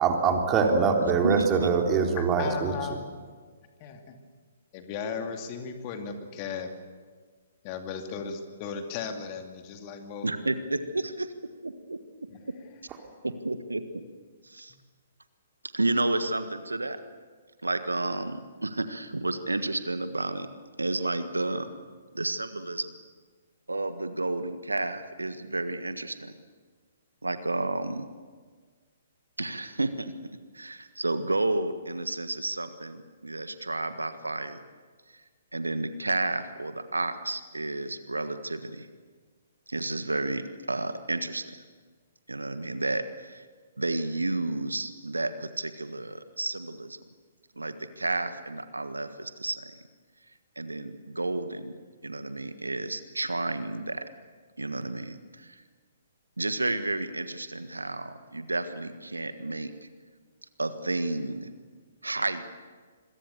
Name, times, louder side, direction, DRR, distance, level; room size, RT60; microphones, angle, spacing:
voice 1, 0.0-2.7, right 5 dB, 20° right, 2 dB, 3.5 m, -23 dB
voice 2, 1.2-1.7 10.2-11.3 11.6-12.0 13.4-14.0 14.4-14.7 15.7-17.0 17.6-20.5 20.8-21.7 22.1-23.0 23.7-26.3 27.2-28.1 29.4-30.1 30.5-34.6 35.1-35.2 35.5-38.9 39.7-41.6 42.3-43.4 43.8-47.0 47.5-49.7 50.5-51.7 52.0-54.0 54.6-55.6 56.4-59.9 60.6-61.5 62.0-62.4, right 2 dB, 75° right, 10 dB, 1.5 m, -31 dB
voice 3, 2.2-3.1 3.8-4.2 4.7-6.7 7.6-10.4, left 6 dB, 30° left, 5 dB, 2.6 m, -36 dB
26.5 x 22.5 x 7.0 m, 1.5 s
figure-of-eight pair, 125°, 0 cm